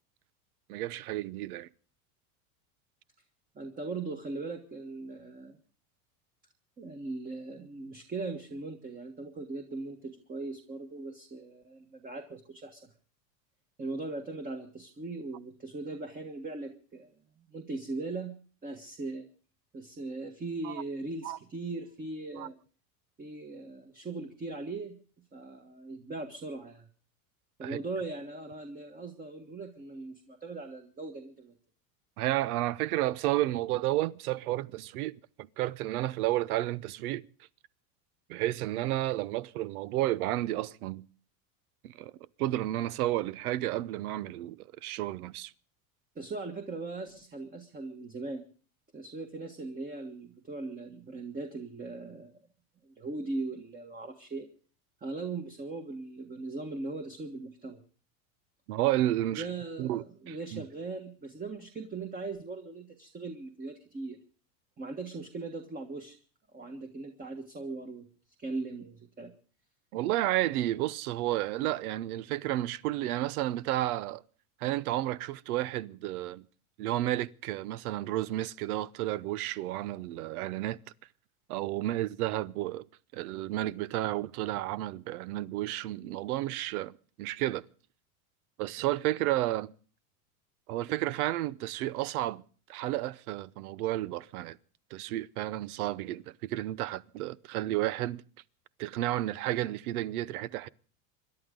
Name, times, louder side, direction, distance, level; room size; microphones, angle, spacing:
voice 1, 0.7-1.7 20.6-20.7 21.2-21.4 22.4-22.5 27.6-27.8 32.2-37.3 38.3-41.1 41.8-42.1 42.4-45.5 58.7-59.5 59.8-60.6 69.9-74.2 74.6-76.5 76.8-80.8 81.5-82.9 83.1-87.6 88.6-89.7 90.7-92.4 92.7-94.6 94.9-98.2 98.8-100.7, right 15 dB, 80° right, 0.9 m, -32 dB
voice 2, 3.5-5.6 6.8-12.9 13.8-17.1 17.4-19.3 19.7-22.5 23.2-25.0 25.3-26.9 27.6-31.5 46.1-48.4 48.9-52.3 52.8-54.5 55.0-57.8 59.3-64.2 64.8-66.2 66.5-68.1 68.4-69.3, right 3 dB, 20° right, 1.6 m, -39 dB
26.5 x 11.5 x 3.8 m
supercardioid pair, 130°, 43 cm